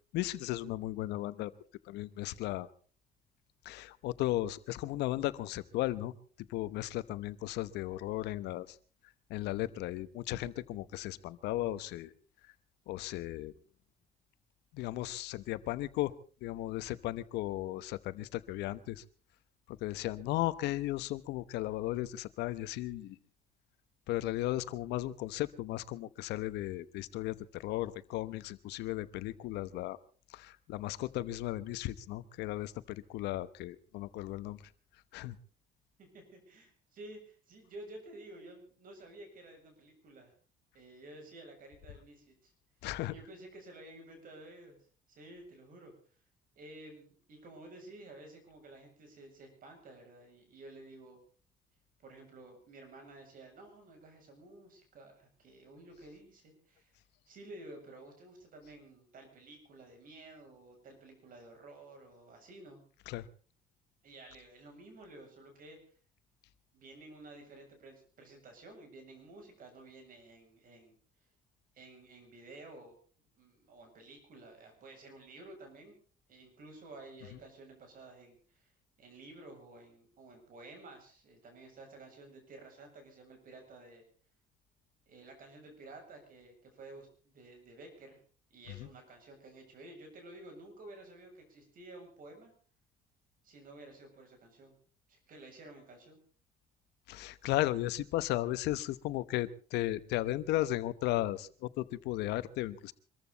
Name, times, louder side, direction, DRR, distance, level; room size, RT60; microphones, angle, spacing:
voice 1, 0.1-1.5 1.9-2.7 3.6-6.1 6.5-8.8 9.3-12.1 12.9-13.5 14.7-16.1 16.4-19.0 19.7-23.2 24.1-30.0 30.3-34.6 35.1-35.4 42.8-43.1 63.1-63.3 88.8-88.9 97.1-102.9, left 15 dB, 85° left, 15 dB, 1.0 m, -35 dB
voice 2, 36.0-40.3 40.7-42.5 43.1-45.9 46.6-51.2 52.0-57.0 57.3-62.8 64.0-66.0 66.7-71.0 71.7-73.0 73.4-76.0 76.3-78.7 79.0-84.0 85.1-88.2 88.5-92.5 93.4-94.7 95.1-96.2, right 2 dB, 55° right, 4 dB, 7.5 m, -52 dB
24.5 x 14.5 x 4.1 m, 0.40 s
cardioid pair, 110°, 17 cm